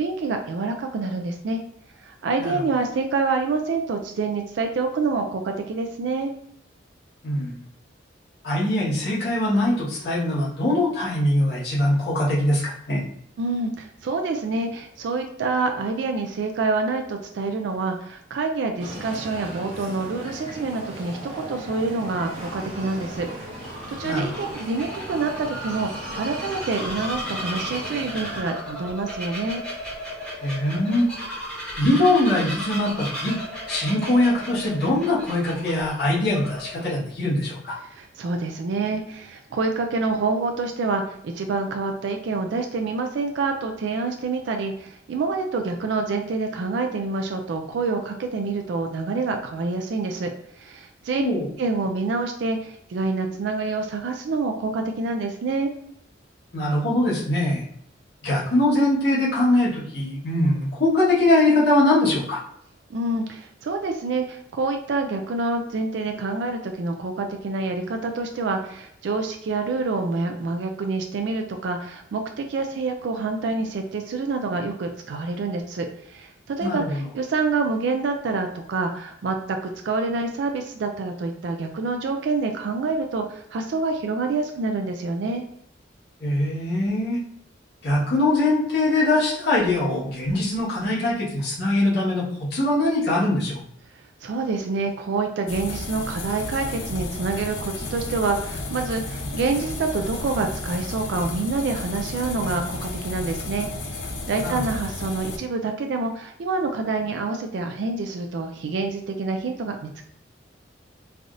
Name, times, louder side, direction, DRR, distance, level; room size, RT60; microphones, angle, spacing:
voice 1, 0.0-1.6 2.0-6.3 13.4-29.6 37.8-51.2 51.6-55.7 62.9-85.4 94.2-110.0, right 3 dB, 70° right, 4 dB, 0.3 m, -27 dB
voice 2, 7.2-7.6 8.4-13.0 24.0-24.3 30.4-31.1 31.8-33.4 33.7-37.8 51.2-51.5 56.5-57.6 58.2-62.4 76.6-77.0 86.2-87.2 87.8-93.6 104.4-104.6, left 1 dB, 60° left, -6 dB, 1.2 m, -22 dB
sound 1, 18.8-28.4, right 1 dB, 35° right, 0.9 m, -37 dB
Bird vocalization bird call bird song, 22.0-36.9, equal, 5° left, 1.0 m, -35 dB
sound 2, 95.5-105.4, left 2 dB, 75° left, 0.5 m, -33 dB
3.3 x 2.6 x 2.4 m, 0.71 s
head